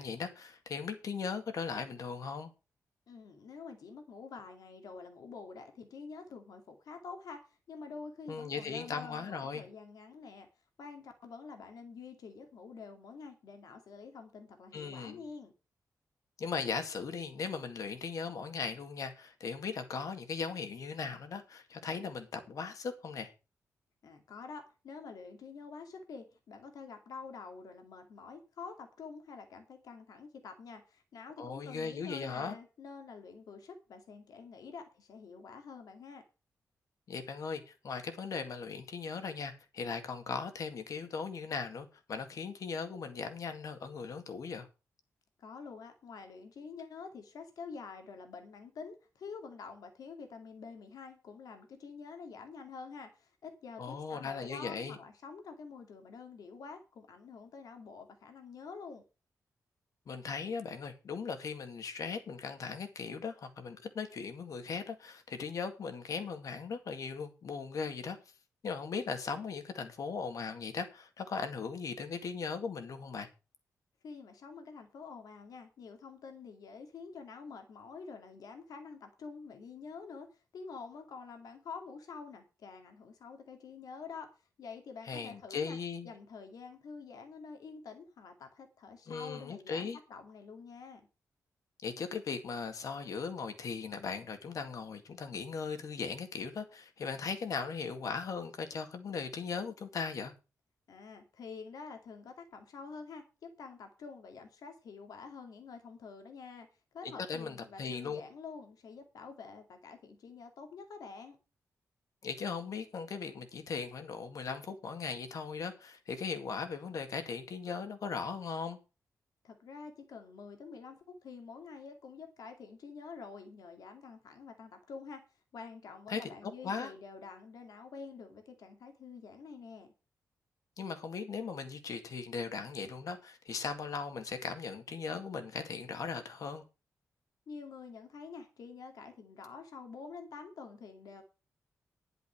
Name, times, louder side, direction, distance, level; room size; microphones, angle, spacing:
voice 1, 0.0-2.5 8.3-9.6 14.7-15.2 16.4-23.3 31.4-32.6 37.1-44.7 53.8-55.0 60.1-68.2 68.6-73.3 85.0-86.1 89.1-90.0 91.8-100.3 107.0-108.2 112.2-118.8 126.1-126.9 130.8-136.6, left 5 dB, 70° left, 2.1 m, -38 dB
voice 2, 3.1-10.5 10.8-15.5 24.0-36.2 45.4-59.0 74.0-84.3 84.6-85.8 86.0-91.1 100.9-106.7 106.9-111.4 119.4-125.3 125.5-129.9 137.5-141.2, left 5 dB, 85° left, 2.4 m, -48 dB
10.5 x 8.0 x 5.8 m
wide cardioid pair, 130°, 6 cm